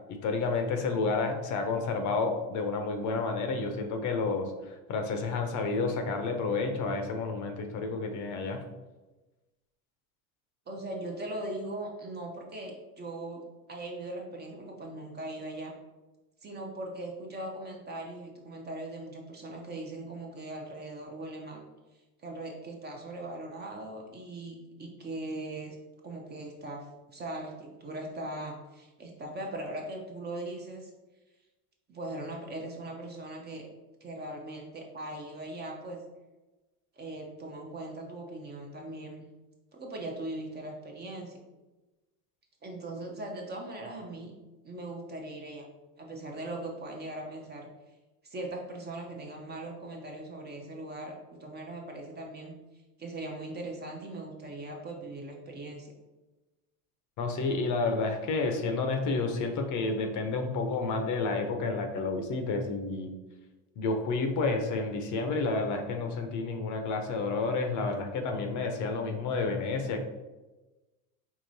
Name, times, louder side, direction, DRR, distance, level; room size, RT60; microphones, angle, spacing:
voice 1, 0.1-8.6 57.2-63.1 63.8-70.0, left 3 dB, 40° left, 5 dB, 0.6 m, -30 dB
voice 2, 10.7-13.4 13.7-15.7 16.4-21.6 22.2-25.8 26.0-30.9 31.9-33.7 34.0-36.0 37.0-39.2 39.7-41.4 42.6-44.3 44.6-45.7 46.0-47.7 48.2-52.5 53.0-55.9, right 1 dB, 25° right, 1 dB, 0.6 m, -40 dB
4.7 x 2.9 x 2.6 m, 1.1 s
supercardioid pair, 110°, 45 cm